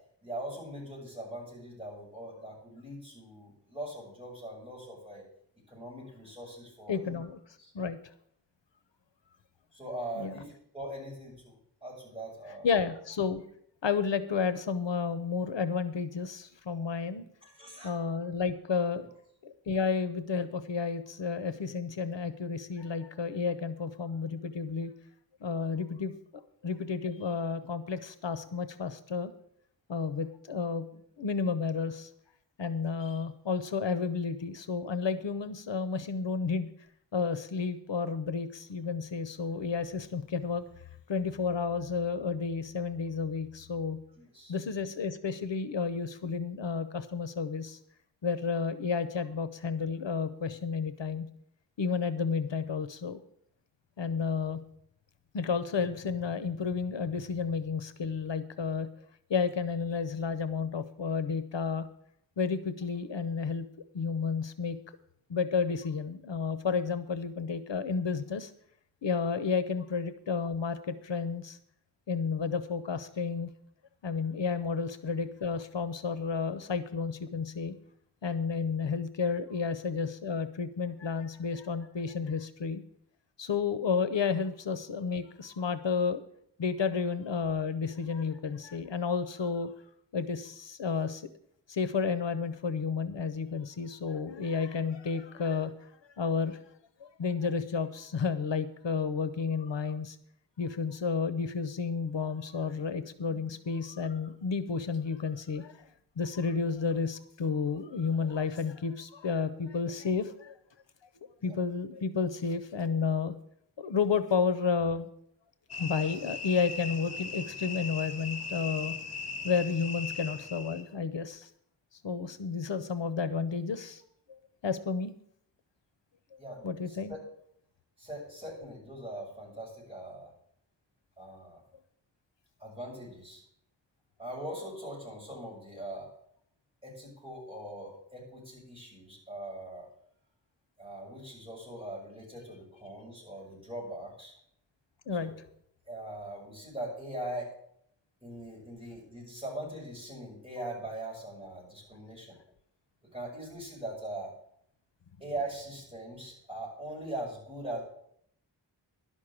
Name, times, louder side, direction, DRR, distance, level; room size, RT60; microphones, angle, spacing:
voice 1, 0.2-5.2 5.7-7.1 7.6-7.7 9.7-12.9 17.4-17.9 44.2-44.5 111.4-111.6 126.4-127.2 128.0-130.3 131.2-131.6 132.6-133.4 134.2-136.1 136.8-139.9 140.8-144.3 145.1-145.3 145.9-147.5 148.2-152.3 153.1-154.3 155.2-157.8, right 1 dB, 10° right, -4 dB, 6.8 m, -41 dB
voice 2, 6.9-7.4 7.7-8.0 10.2-10.4 12.6-13.4 13.8-17.2 17.8-19.1 19.4-24.9 25.4-26.1 26.6-29.3 29.9-32.1 32.6-36.7 37.1-40.6 41.1-44.0 44.5-47.8 48.2-51.3 51.8-53.2 54.0-54.6 55.3-58.9 59.3-61.9 62.4-63.7 63.9-64.8 65.3-68.5 69.0-71.6 72.1-73.5 74.0-77.7 78.2-82.8 83.4-86.2 86.6-89.7 90.1-91.2 91.7-95.7 96.2-96.6 97.0-100.2 100.6-105.9 106.2-110.6 111.4-113.3 113.8-115.1 115.8-119.0 119.4-121.5 122.0-124.0 124.3-125.1 126.6-127.1 145.1-145.3, left 5 dB, 75° left, 13 dB, 0.8 m, -31 dB
Night time crickets distant dogs and traffic ambience, 115.7-120.8, left 5 dB, 35° left, 2.8 m, -38 dB
11.5 x 6.4 x 8.7 m, 0.69 s
wide cardioid pair, 75°, 44 cm